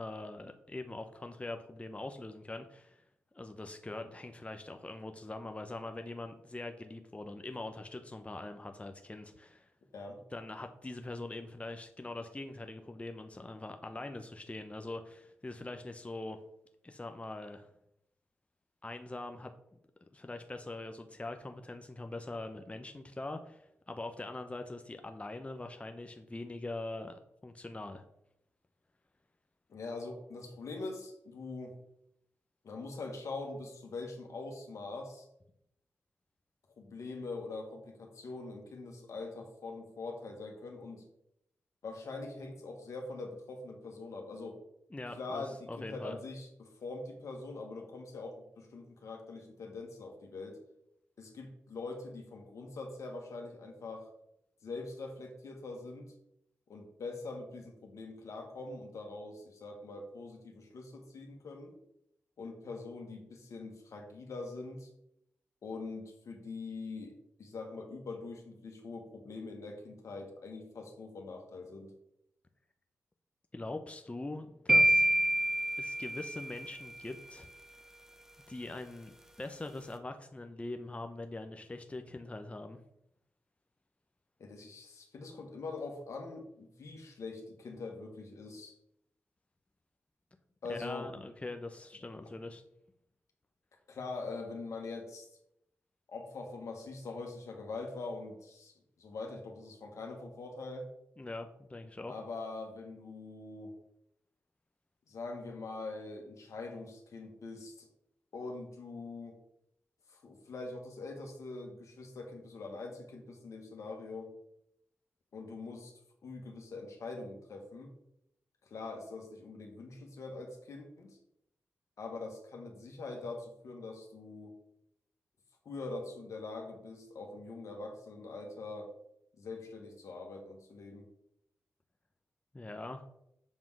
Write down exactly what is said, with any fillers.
äh, eben auch Konträr-Probleme auslösen können. Also das gehört, hängt vielleicht auch irgendwo zusammen, aber ich sag mal, wenn jemand sehr geliebt wurde und immer Unterstützung bei allem hatte als Kind, ja. dann hat diese Person eben vielleicht genau das gegenteilige Problem, uns einfach alleine zu stehen. Also sie ist vielleicht nicht so, ich sag mal, einsam, hat vielleicht bessere Sozialkompetenzen, kommt besser mit Menschen klar, aber auf der anderen Seite ist die alleine wahrscheinlich weniger funktional. Ja, also das Problem ist, du, man muss halt schauen, bis zu welchem Ausmaß Probleme oder Komplikationen im Kindesalter von Vorteil sein können, und wahrscheinlich hängt es auch sehr von der betroffenen Person ab. Also ja, klar, die Kindheit an sich formt die Person, aber du kommst ja auch mit bestimmten charakterlichen Tendenzen auf die Welt. Es gibt Leute, die vom Grundsatz her wahrscheinlich einfach selbstreflektierter sind und besser mit diesen Problemen klarkommen und daraus, ich sage mal, positive Schlüsse ziehen können. Und Personen, die ein bisschen fragiler sind und für die, ich sage mal, überdurchschnittlich hohe Probleme in der Kindheit eigentlich fast nur von Nachteil sind. Glaubst du, dass es gewisse Menschen gibt, die ein besseres Erwachsenenleben haben, wenn die eine schlechte Kindheit haben? Ja, das, ich finde, es kommt immer darauf an, wie schlecht die Kindheit wirklich ist. Also, ja, okay, das stimmt natürlich. Klar, äh, wenn man jetzt Opfer von massivster häuslicher Gewalt war und so weiter, ich glaube, das ist von keinem von Vorteil. Ja, denke ich auch. Aber wenn du, sagen wir mal, ein Scheidungskind bist und du f- vielleicht auch das älteste Geschwisterkind bist oder ein Einzelkind bist in dem Szenario und du musst früh gewisse Entscheidungen treffen, klar ist das nicht unbedingt wünschenswert als Kind, aber das kann mit Sicherheit dazu führen, dass du früher dazu in der Lage bist, auch im jungen Erwachsenenalter selbstständig zu arbeiten und zu leben. Ja,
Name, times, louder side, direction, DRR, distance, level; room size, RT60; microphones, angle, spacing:
voice 1, 0.0-3.0 3.3-9.7 10.3-16.4 16.8-17.7 18.8-19.5 20.1-27.1 27.4-28.0 44.9-46.2 73.5-75.1 75.8-77.5 78.5-82.8 90.7-92.6 101.2-102.2 132.5-133.0, left 2 dB, 25° left, 7 dB, 0.8 m, -43 dB
voice 2, 29.7-31.7 32.6-35.3 36.8-41.0 41.8-44.6 45.2-50.6 51.2-54.1 54.6-56.1 56.7-61.8 62.4-64.9 65.6-67.1 67.4-71.9 84.4-88.7 90.6-91.2 92.2-92.3 93.9-95.3 96.1-100.9 102.1-103.7 105.1-107.9 108.3-109.3 110.1-114.4 115.3-115.9 116.2-117.9 118.6-121.2 122.0-124.5 125.6-128.9 129.4-131.1, left 3 dB, 75° left, 2 dB, 1.7 m, -43 dB
sound 1, 74.7-76.8, right 1 dB, 10° right, 1.1 m, -27 dB
7.3 x 3.6 x 6.2 m, 0.77 s
supercardioid pair, 45°, 5 cm